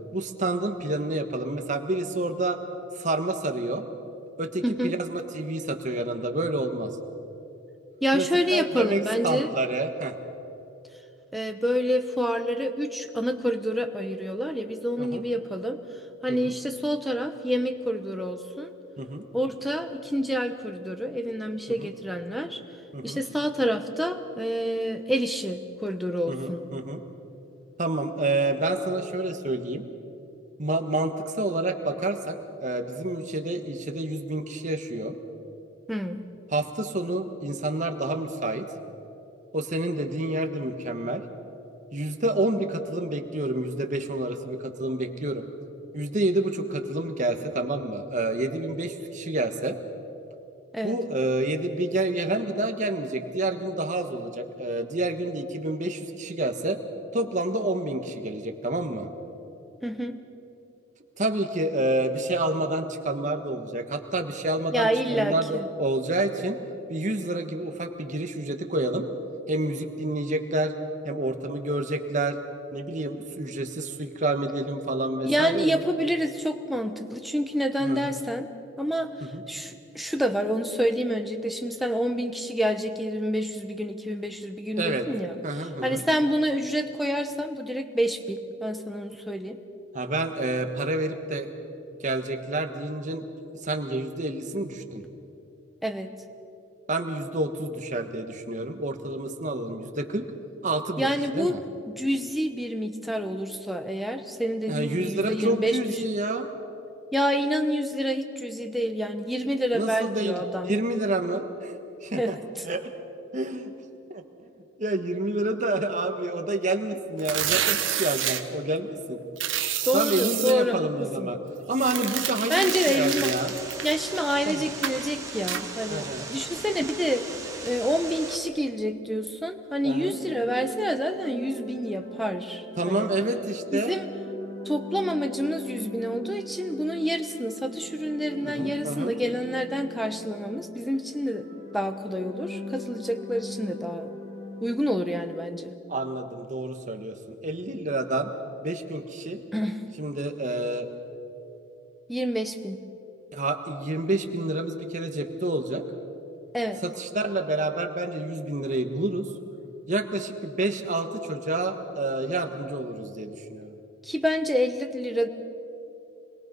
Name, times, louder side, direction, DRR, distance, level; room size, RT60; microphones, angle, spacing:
voice 1, 0.1-2.6 2.9-3.8 4.4-6.9 8.1-10.1 15.0-15.2 16.3-16.5 19.0-19.2 21.8-21.9 22.9-23.2 26.3-27.0 27.8-29.8 30.6-32.3 32.6-35.2 36.5-38.7 39.5-41.2 41.9-45.5 45.9-49.8 50.8-56.8 57.1-59.1 61.2-66.6 66.9-69.0 69.5-70.7 71.0-72.4 72.7-75.8 77.8-78.1 79.2-79.4 84.8-85.0 85.4-86.0 89.9-91.5 92.0-93.2 93.6-95.0 96.9-100.2 100.6-101.1 101.3-101.6 104.7-106.5 109.7-111.8 112.0-112.4 112.6-112.9 113.3-113.7 114.1-114.2 114.8-119.2 119.9-121.4 121.7-123.5 124.4-124.7 125.9-126.3 129.8-130.2 132.8-134.0 138.4-139.2 145.9-148.3 148.6-149.4 150.0-150.9 153.3-155.8 156.8-159.3 159.9-163.8, right 2 dB, 40° right, 5 dB, 1.4 m, -28 dB
voice 2, 4.6-4.9 8.0-9.5 11.3-15.8 16.2-18.7 19.3-22.6 23.0-26.6 35.9-36.2 50.7-51.0 59.8-60.2 64.7-65.6 75.2-78.5 78.8-79.1 79.5-89.6 95.8-96.1 101.0-101.6 101.9-105.8 107.1-110.7 112.1-112.4 119.8-121.3 122.5-123.3 123.8-127.2 127.6-133.1 133.7-134.1 134.7-141.5 141.7-144.1 144.6-145.7 149.5-149.8 152.1-152.8 156.5-156.8 164.0-165.3, equal, ahead, 5 dB, 1.0 m, -28 dB
sound 1, 117.2-118.4 119.4-120.5 121.7-124.4 124.8-125.0 125.5-125.6, right 10 dB, 70° right, 1.2 m, -28 dB
sound 2, 122.5-128.4, right 4 dB, 15° right, 2.0 m, -39 dB
sound 3, 129.6-145.4, left 1 dB, 35° left, 4.1 m, -41 dB
26.5 x 21.5 x 5.4 m, 2.9 s
head